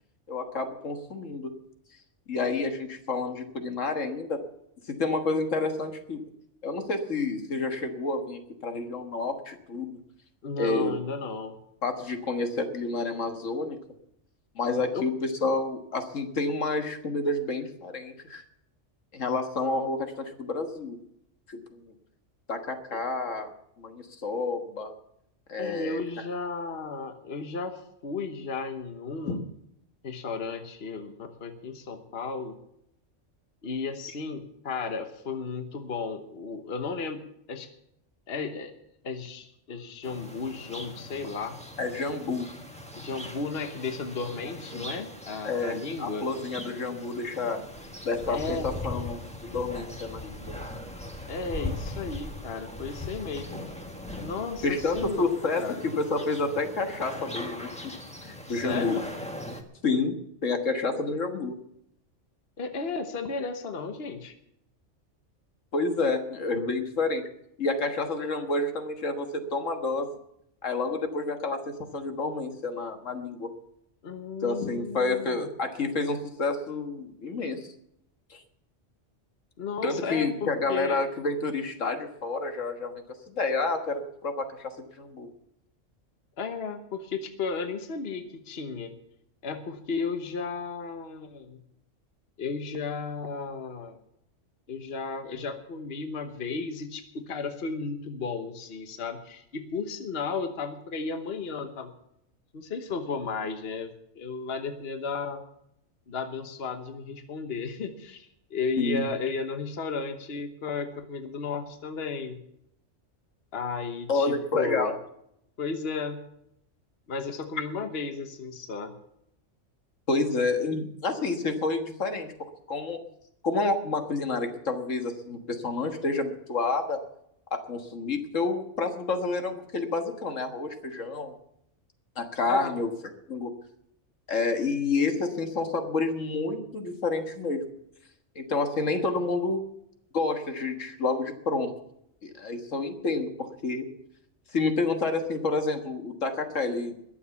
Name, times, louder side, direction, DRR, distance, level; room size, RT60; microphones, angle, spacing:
voice 1, 0.3-1.5 2.3-4.4 4.9-6.2 6.6-10.0 10.6-11.0 11.8-13.8 14.6-18.4 19.1-21.0 21.5-21.8 22.5-23.5 23.8-24.9 25.5-26.2 29.3-29.4 41.8-42.5 45.4-47.6 48.1-50.5 54.6-57.9 58.2-59.0 59.8-60.2 60.4-61.6 65.7-67.2 67.6-70.1 70.6-73.5 74.4-77.7 78.3-78.4 79.8-83.0 83.3-85.3 108.8-109.0 114.1-115.0 120.1-123.0 123.4-127.0 127.5-131.3 132.2-132.9 133.3-133.5 134.3-137.6 138.4-139.6 140.1-141.7 142.2-143.9 144.5-147.0, left 3 dB, 80° left, 6 dB, 1.8 m, -29 dB
voice 2, 10.4-11.5 14.9-15.0 25.6-29.4 30.0-32.6 33.6-37.2 37.5-37.7 38.3-38.7 39.0-41.6 42.9-46.3 48.3-48.7 51.3-53.6 54.2-55.3 55.6-55.8 58.5-59.0 62.6-64.3 74.0-75.5 79.6-81.0 86.4-88.9 89.4-91.6 92.4-94.0 94.7-101.9 102.5-105.4 106.1-112.4 113.5-114.9 115.6-116.2 117.1-118.9 132.5-132.7, left 4 dB, 55° left, 7 dB, 1.3 m, -34 dB
sound 1, 40.0-59.6, left 1 dB, 5° left, 1.4 m, -40 dB
21.0 x 7.2 x 7.0 m, 0.77 s
omnidirectional pair, 1.3 m